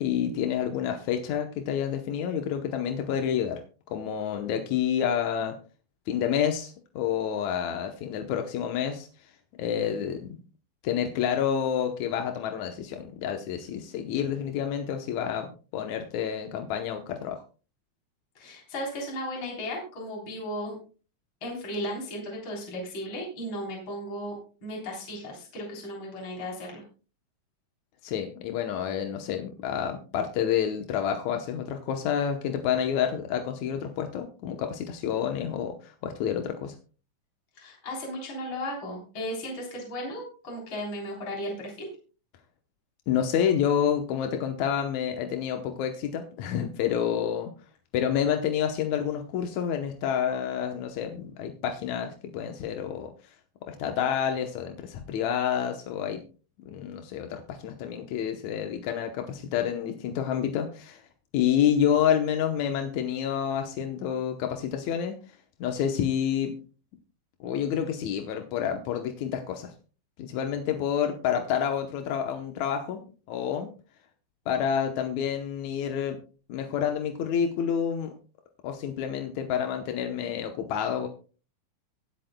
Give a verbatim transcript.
y tienes alguna fecha que te hayas definido, yo creo que también te podría ayudar. Como de aquí a fin de mes o a fin del próximo mes, eh, tener claro que vas a tomar una decisión, ya si decís seguir definitivamente o si vas a ponerte en campaña a buscar trabajo. ¿Sabes qué es una buena idea? Como vivo en freelance, siento que todo es flexible y no me pongo metas fijas. Creo que es una muy buena idea hacerlo. Sí, y bueno, eh, no sé, aparte del trabajo, ¿haces otras cosas que te puedan ayudar a conseguir otros puestos, como capacitaciones o, o estudiar otra cosa? Hace mucho no lo hago. Eh, ¿sientes que es bueno? Como que me mejoraría el perfil. No sé, yo como te contaba me he tenido poco éxito, pero, pero me he mantenido haciendo algunos cursos en estas, no sé, hay páginas que pueden ser o, o estatales o de empresas privadas o hay, no sé, otras páginas también que se dedican a capacitar en distintos ámbitos. Y yo al menos me he mantenido haciendo capacitaciones. No sé si, o yo creo que sí, pero por, por distintas cosas. Principalmente por, para optar a otro tra- a un trabajo o para también ir mejorando mi currículum o simplemente para mantenerme ocupado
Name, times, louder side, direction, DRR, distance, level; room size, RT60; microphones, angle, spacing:
voice 1, 0.0-3.6 3.9-5.6 6.1-9.3 9.6-10.4 10.8-17.4 28.0-36.8 43.1-47.5 47.9-53.1 53.7-56.2 56.7-61.0 61.3-65.2 65.6-66.5 67.4-69.7 70.2-73.0 73.3-73.7 74.5-76.2 76.5-78.1 78.6-81.1, left 8 dB, 70° left, 4 dB, 1.9 m, -28 dB
voice 2, 18.4-20.8 21.4-24.4 24.6-26.8 37.5-41.9 61.6-61.7, equal, 35° left, -2 dB, 4.1 m, -35 dB
24.5 x 8.2 x 2.2 m, 0.36 s
omnidirectional pair, 4.2 m